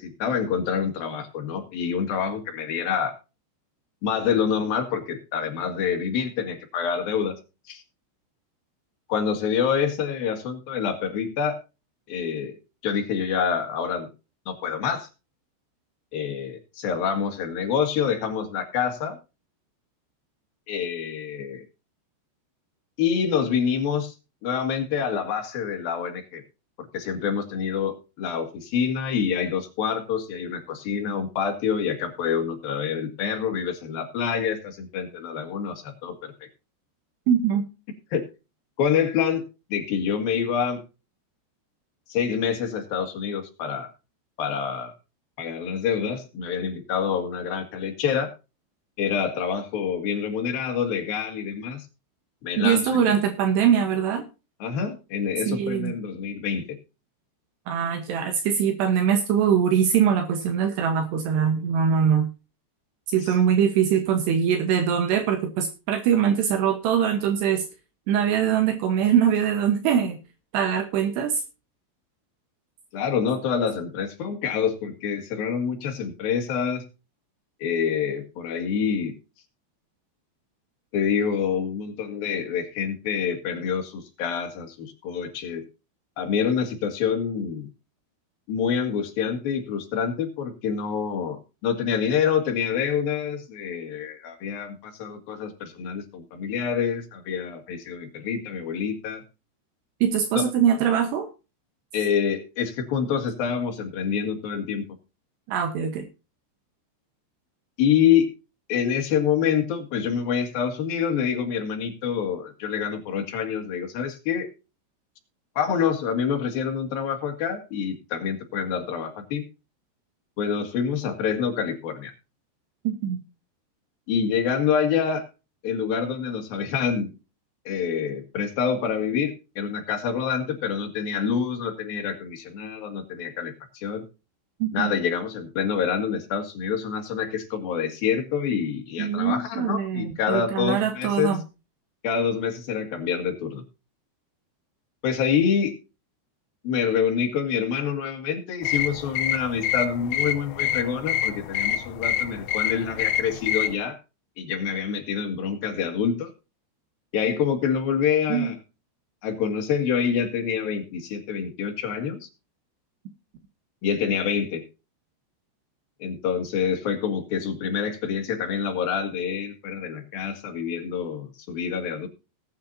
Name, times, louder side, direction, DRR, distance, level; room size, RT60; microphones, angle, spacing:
voice 1, 0.2-3.1 4.0-7.4 7.7-7.8 9.1-11.6 12.1-12.5 12.8-14.1 14.5-15.1 16.1-19.2 20.7-21.7 23.0-24.1 24.4-26.4 26.8-36.3 38.1-38.2 38.8-39.4 39.7-40.8 42.1-43.9 44.4-44.9 45.4-48.3 49.0-51.9 52.4-53.2 54.6-56.7 72.9-76.8 77.6-79.1 80.9-85.6 86.2-87.7 88.5-91.4 91.6-99.2 100.4-100.5 101.9-104.9 107.8-108.3 108.7-114.5 115.6-119.4 120.4-122.1 124.1-125.2 125.6-127.1 127.7-134.0 134.7-141.4 142.0-143.6 145.0-145.8 146.6-154.0 154.4-156.3 157.1-158.6 159.2-162.3 163.8-164.6 166.0-172.1, left 7 dB, 60° left, 4 dB, 3.7 m, -26 dB
voice 2, 37.3-37.6 52.6-54.2 55.5-56.0 57.7-62.3 63.1-67.6 68.1-70.2 70.5-71.4 100.0-101.3 105.5-106.1 122.8-123.2 134.6-135.0 139.0-141.4 158.3-158.5, right 8 dB, 75° right, 6 dB, 3.3 m, -22 dB
sound 1, 148.6-153.8, left 11 dB, 75° left, 2.3 m, -26 dB
19.5 x 8.7 x 2.7 m, 0.30 s
omnidirectional pair, 5.1 m